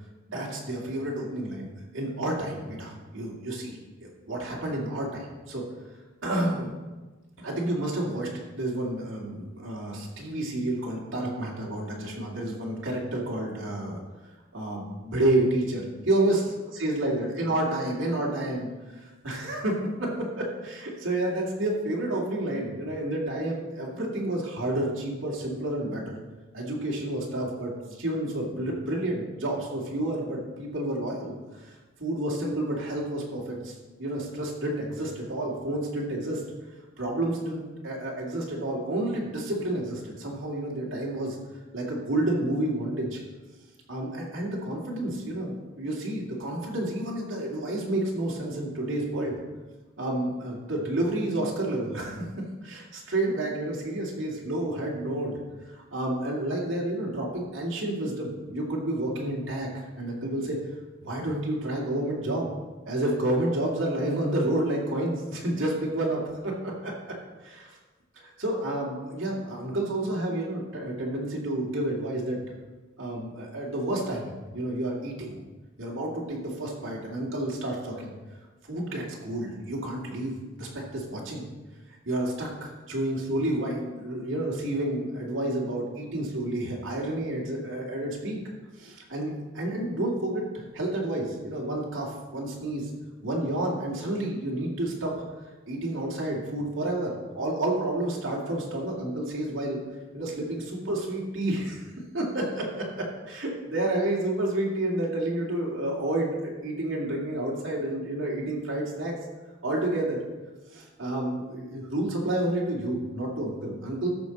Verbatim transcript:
That's their favorite opening line. In our time, beta, you you see what happened in our time. So I think you must have watched. There's one um, uh, T V serial called Tarak Mehta about the Chashma. There's one character called uh, uh, Bhide teacher. He always says like that. In our time, in our time. So yeah, that's their favorite opening line. You know, in the time, everything was harder, cheaper, simpler, and better. Education was tough, but students were br- brilliant. Jobs were fewer, but people were loyal. Food was simple, but health was perfect. You know, stress didn't exist at all. Phones didn't exist. Problems didn't uh, uh, exist at all. Only discipline existed. Somehow, you know, their time was like a golden movie montage. Um, and, and the confidence, you know, you see the confidence, even if the advice makes no sense in today's world. Um, uh, the delivery is Oscar level. Straight back, you know, serious face, low head nod. Um, and like they're, you know, dropping ancient wisdom. You could be working in tech, and uncle will say, why don't you try government job? As if government jobs are lying on the road like coins. Just pick one up. So um, yeah, uncles also have, you know, t- a tendency to give advice that um, at the worst time, you know, you are eating, you're about to take the first bite, and uncle starts talking. Food gets cold. You can't leave. The spect is watching. You are stuck, chewing slowly while, you know, receiving advice about eating slowly. Irony at, at its peak. And, and and don't forget health advice. You know, one cough, one sneeze, one yawn, and suddenly you need to stop eating outside food forever. All all problems start from stomach. Uncle says while, you know, slipping super sweet tea. They are having super sweet tea and they're telling you to uh, avoid eating and drinking outside and, you know, eating fried snacks altogether. Um, Rules apply only to you, not to uncle. Uncle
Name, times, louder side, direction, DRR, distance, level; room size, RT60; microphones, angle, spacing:
voice 1, 0.3-1.7 1.9-5.7 6.2-6.8 7.4-14.0 14.5-16.4 16.8-18.7 19.0-26.1 26.5-33.7 34.0-36.4 37.0-41.4 41.7-43.2 43.9-49.4 50.0-55.4 55.7-60.6 61.0-62.5 62.9-67.1 67.4-67.8 68.2-72.4 73.0-75.4 75.8-78.1 78.7-81.5 82.0-88.4 88.8-92.9 93.2-95.1 95.7-99.8 100.1-109.1 109.6-110.2 110.7-114.1, right 1 dB, 70° right, -4 dB, 2.4 m, -30 dB
14.0 x 5.5 x 4.1 m, 1.2 s
head